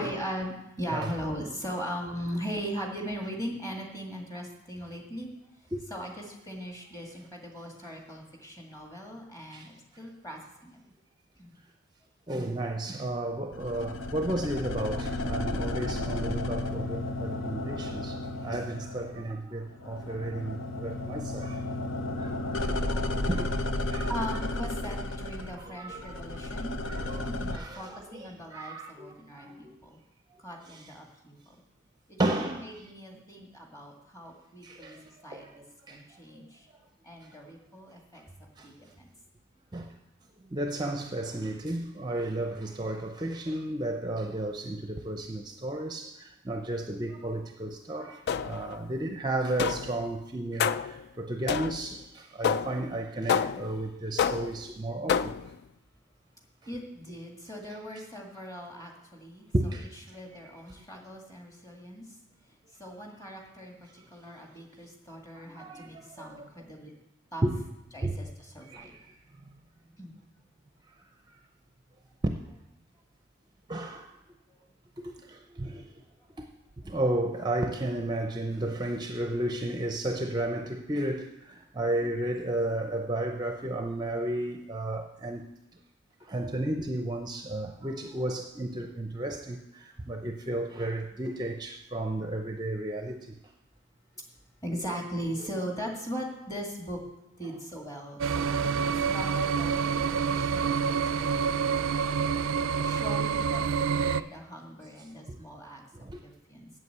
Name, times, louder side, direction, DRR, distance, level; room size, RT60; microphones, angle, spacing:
voice 1, 0.0-5.3 5.9-10.8 11.4-11.5 24.1-26.8 27.2-30.0 30.4-31.6 32.1-35.0 35.2-36.7 37.0-38.2 38.6-39.1 56.7-62.1 62.8-66.9 67.3-67.5 67.9-69.0 70.0-70.2 74.5-74.6 94.6-97.0 97.4-101.4 101.8-102.3 102.8-106.7, equal, 15° left, 1 dB, 2.0 m, -39 dB
voice 2, 12.3-21.7 22.2-24.1 25.4-26.4 26.9-29.7 30.7-30.9 32.2-32.6 34.6-36.0 37.3-37.4 38.6-38.7 39.7-39.9 40.5-55.4 59.5-59.9 64.0-64.1 65.3-66.5 67.4-67.6 68.0-68.2 68.6-69.1 73.7-74.1 75.0-75.9 76.4-76.5 76.8-85.5 86.2-93.4 105.3-105.4 105.9-106.2, right 1 dB, 20° right, 4 dB, 0.6 m, -33 dB
sound 1, 13.5-19.4 19.7-27.6, left 2 dB, 65° left, 0.8 m, -33 dB
sound 2, 48.3-48.8 49.6-50.0 50.6-51.0 51.5-51.9 52.4-52.9 53.3-53.8 54.2-54.6 55.1-55.5, left 7 dB, 50° left, 0.3 m, -28 dB
sound 3, 98.2-104.2, right 6 dB, 75° right, 0.4 m, -27 dB
8.4 x 7.6 x 8.0 m, 0.89 s
head